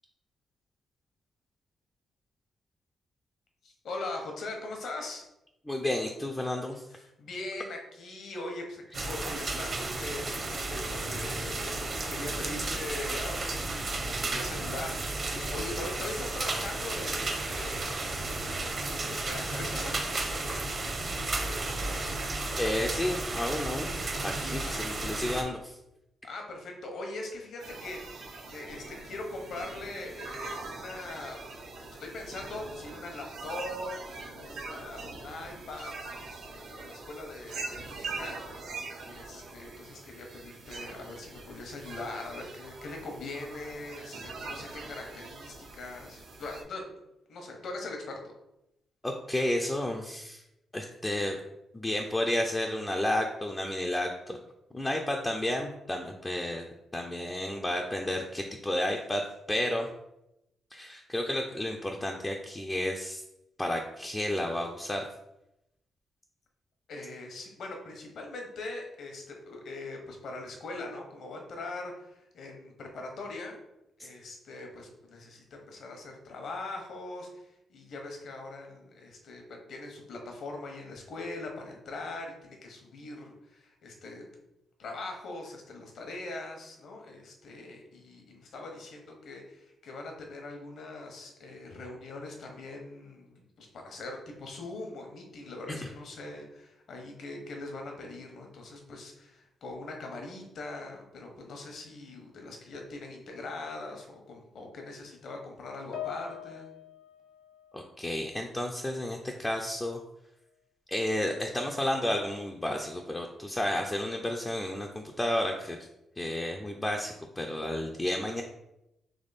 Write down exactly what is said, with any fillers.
Hola, José, ¿cómo estás? Muy bien, ¿y tú, Fernando? Bien, aquí, oye, pues aquí con mis trámites y pendientes, quería pedirte a ver si me podías ayudar. Oye, ahorita estás trabajando en, en música, ¿correcto? Eh, sí, aún, aún. Aquí, sí, le sigo dando. Ah, perfecto. Oye, es que fíjate que eh, este, quiero comprarle eh, una, estoy pensando si una laptop, una, un iPad para la escuela de, de música. Este, entonces quería pedirte a ver si me podías ayudar, a ver qué, qué le conviene, si- no sé qué características. Tú- tú- no sé, tú eres el experto. Ok, eso, este, bien podría ser una lacto, una mini lacto. Un iPad también, también, pe- también va a depender qué tipo de iPad, pero creo que lo, lo importante aquí es para qué la va a usar. Eh, sí, bueno, principalmente, este, eh, pues para la escuela, ¿no? Como va a entrar en preparatoria, este, pues necesita empezar a hacer trabajos y ya ves que ahora, en, este, pa- tienen su plataforma ahí en la escuela para entrar y tiene que subir, este, t- trabajos, este, las tareas, ¿no? Este, y, y me estaba diciendo que, que van a tener algunas eh, reuniones también, pues para hacer tipo Zoom o meeting, la verdad es que no sé ahí qué, qué les van a pedir, ¿no? Entonces, pues con una camarita, pero pues no sé si de las que ya tienen integradas o, com- o que necesitaba comprar algo aparte. Ok, entonces en este caso, eh, estamos hablando de algo muy básico, pero tú sabes, hacer una inversión en una computadora que, que es muy básico, pero al día de mañana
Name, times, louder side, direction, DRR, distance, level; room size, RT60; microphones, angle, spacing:
voice 1, 3.6-5.3 7.2-22.2 24.6-25.0 26.2-33.9 34.3-38.4 38.9-47.0 47.3-48.2 66.9-73.6 74.0-77.4 77.7-84.3 84.8-106.8, left 2 dB, 70° left, 2 dB, 1.0 m, -41 dB
voice 2, 5.7-6.9 22.6-23.9 24.2-25.8 49.0-50.4 50.7-51.4 51.7-54.4 54.7-59.9 60.7-63.2 63.6-65.1 74.0-74.1 95.7-95.9 107.7-110.0 110.9-115.8 116.2-118.4, left 1 dB, 15° left, 1 dB, 0.4 m, -31 dB
sound 1, 8.9-25.4, right 2 dB, 40° right, 0.8 m, -33 dB
sound 2, 27.6-46.6, right 3 dB, 80° right, 0.7 m, -43 dB
Piano, 105.9-108.6 108.8-109.2 110.0-110.1, left 11 dB, 90° left, 0.4 m, -44 dB
3.4 x 3.0 x 4.1 m, 0.88 s
cardioid pair, 95°, 0 cm